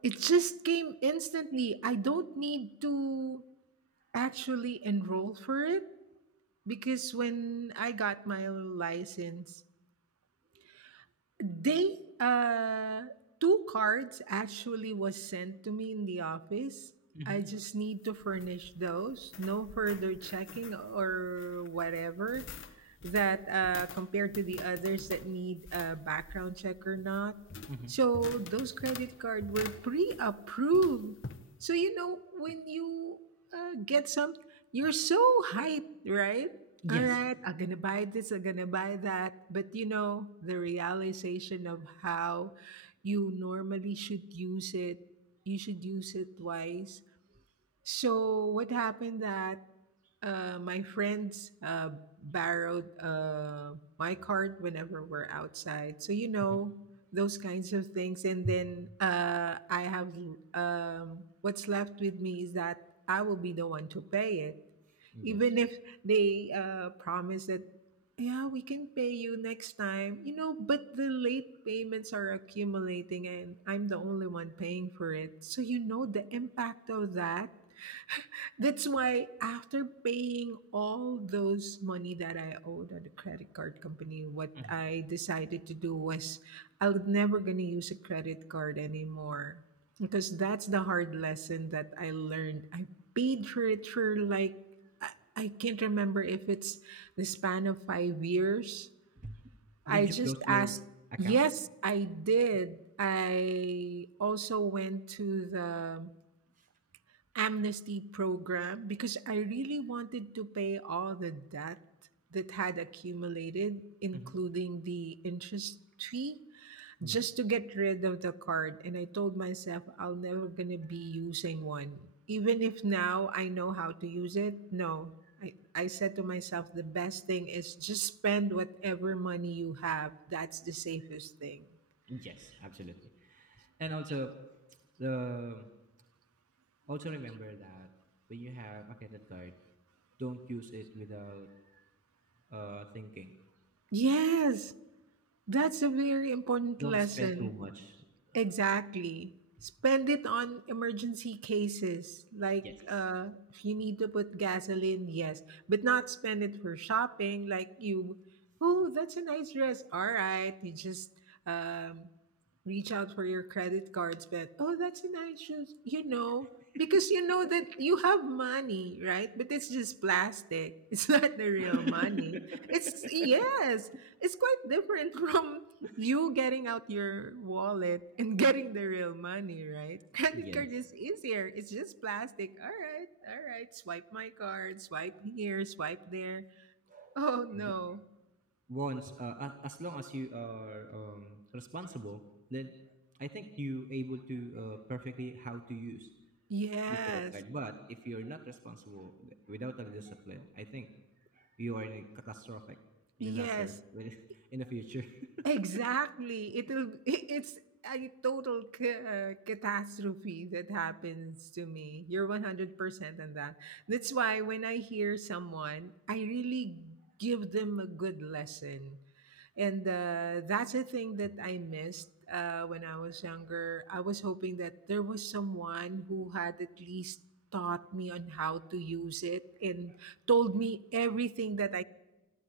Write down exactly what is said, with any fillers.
It just came instantly. I don't need to actually enroll for it because when I got my license, they uh two cards actually was sent to me in the office. I Mhm. just need to furnish those, no further checking or whatever. That uh, compared to the others that need a background check or not. Mhm. So those credit card were pre-approved. So you know when you uh, get some, you're so hyped, right? All Yes. right, I'm gonna buy this, I'm gonna buy that. But you know, the realization of how you normally should use it, you should use it twice. So what happened that uh, my friends uh, borrowed uh, my card whenever we're outside. So you know those kinds of things, and then uh, I have um, what's left with me is that I will be the one to pay it, even Yes. if they uh, promise that yeah we can pay you next time. You know, but the late payments are accumulating, and I'm the only one paying for it. So you know the impact of that. That's why after paying all those money that I owed at the credit card company, what Mhm. I decided to do was I'm never gonna use a credit card anymore. Because that's the hard lesson that I learned. I paid for it for like I, I can't remember if it's the span of five years. I Did you just close your asked, account? yes, I did. I also went to the amnesty program because I really wanted to pay all the debt that had accumulated, Mhm. including the interest fee, Mhm. just to get rid of the card. And I told myself I'll never gonna be using one. Even if now I know how to use it, no. I, I said to myself the best thing is just spend whatever money you have. That's the safest thing. Yes, absolutely. And also, the also remember that when you have a credit card, don't use it without uh, thinking. Yes, that's a very important Don't spend too lesson. much. Exactly. Spend it on emergency cases. Like Yes. uh, if you need to put gasoline, yes. But not spend it for shopping. Like you, oh, that's a nice dress. All right. You just um, reach out for your credit card spend. Oh, that's a nice shoes. You know, because you know that you have money, right? But it's just plastic. It's not the real money. It's, yes, it's quite different from you getting out your wallet and getting the real money, right? Credit card Yes. is easier. It's just plastic. All right, all right. Swipe my card, swipe here, swipe there. Oh W- no. Once, uh, a- as long as you are um, responsible, then I think you able to uh, perfectly how to use the credit Yes. card. But if you're not responsible without a discipline, I think you are in a catastrophic disaster Yes. when- in the future. Exactly. It'll it's a total ca- uh, catastrophe that happens to me. You're one hundred percent on that. That's why when I hear someone, I really give them a good lesson. And uh, that's a thing that I missed uh, when I was younger. I was hoping that there was someone who had at least taught me on how to use it and told me everything that I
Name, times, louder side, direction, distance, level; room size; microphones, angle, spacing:
voice 1, 0.0-3.4 4.1-5.8 6.7-9.4 10.7-11.0 11.4-13.1 13.4-16.8 17.3-22.5 23.0-27.3 27.9-31.2 31.6-33.2 33.5-34.4 34.7-36.5 36.9-45.0 45.5-47.0 47.9-49.6 50.2-56.8 57.1-62.8 63.1-64.6 65.2-67.6 68.2-77.5 77.8-89.6 90.0-92.9 93.2-94.6 95.0-98.9 99.9-100.8 101.2-106.1 107.3-111.8 112.3-125.1 125.4-131.6 143.9-144.7 145.5-147.5 148.3-149.3 149.6-158.2 158.6-162.1 162.7-166.5 166.8-172.4 172.7-173.9 174.2-175.6 176.0-186.4 187.2-188.0 196.5-197.3 203.2-203.7 205.4-207.5 207.8-219.0 219.4-227.2 227.5-231.8, right 5 dB, 75° right, 0.7 m, -33 dB
sound 1, 17.8-30.4 30.7-31.4, left 5 dB, 55° left, 1.4 m, -47 dB
voice 2, 36.8-37.2 56.5-56.6 58.4-58.5 65.1-65.4 84.5-84.7 99.2-99.4 99.9-100.7 101.1-101.5 106.6-106.7 114.1-114.3 117.0-117.3 120.9-121.0 132.1-133.0 133.2-134.3 135.0-135.7 136.9-137.9 138.3-139.5 140.2-141.9 142.5-143.3 146.8-148.0 148.3-148.4 152.6-152.7 171.6-172.9 173.2-173.3 175.8-175.9 180.3-180.6 183.5-183.6 185.1-185.2 186.9-187.2 187.5-188.0 188.7-192.2 192.5-192.7 193.2-196.1 196.9-200.9 201.3-202.8 203.2-205.5, right 1 dB, 35° right, 1.2 m, -41 dB
26.0 x 14.0 x 9.9 m
head